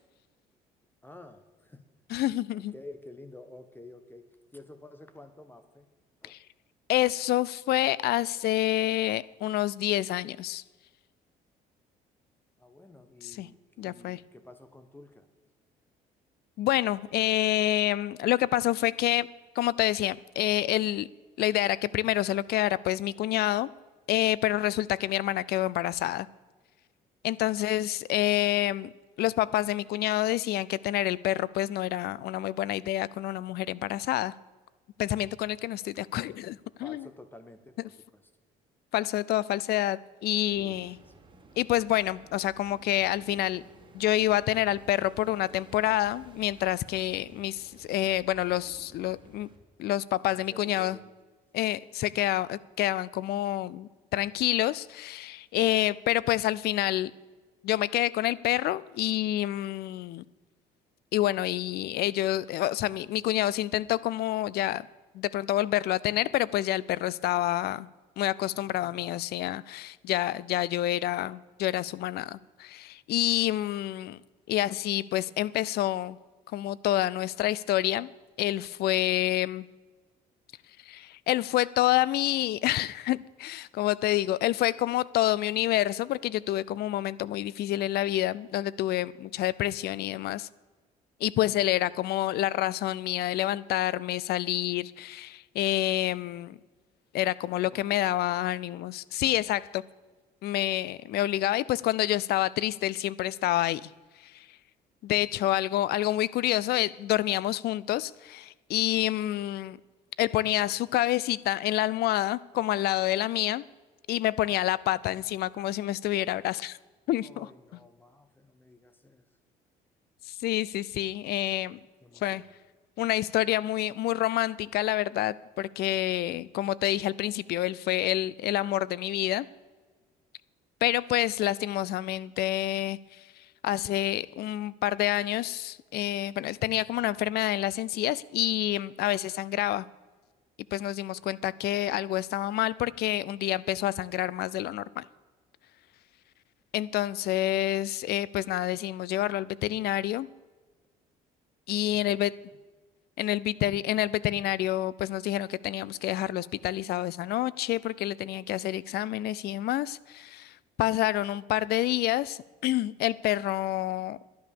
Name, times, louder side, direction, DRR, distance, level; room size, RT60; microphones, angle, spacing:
voice 1, 1.0-1.9 2.5-4.3 4.5-5.9 6.2-6.4 12.6-15.3 27.4-27.7 36.8-38.2 40.6-41.1 50.3-51.1 68.5-69.3 97.6-98.2 117.2-119.2 122.0-122.5 151.9-152.6, left 2 dB, 10° left, 10 dB, 1.2 m, -50 dB
voice 2, 2.1-2.7 6.3-6.4 6.9-10.6 13.2-13.5 13.8-14.2 16.6-19.3 19.6-21.1 21.4-23.7 24.1-26.3 27.2-28.9 29.2-34.3 35.0-37.1 38.9-41.0 41.6-43.6 43.9-49.5 49.8-51.0 51.5-57.1 57.6-60.2 61.1-64.9 65.1-67.9 68.2-74.2 74.5-76.2 76.5-78.1 78.4-79.7 80.9-90.5 91.2-96.6 97.1-99.8 100.4-103.9 104.2-104.5 105.0-109.8 110.2-113.6 114.1-116.8 117.1-117.5 120.3-121.8 122.2-122.4 123.0-129.5 130.8-133.2 133.6-139.9 140.7-145.1 146.7-150.3 151.7-152.3 153.2-164.2, left 14 dB, 65° left, 21 dB, 0.4 m, -28 dB
sound 1, 40.4-49.6, right 2 dB, 25° right, 2.3 m, -55 dB
11.0 x 10.0 x 6.8 m, 1.3 s
supercardioid pair, 85°, 18 cm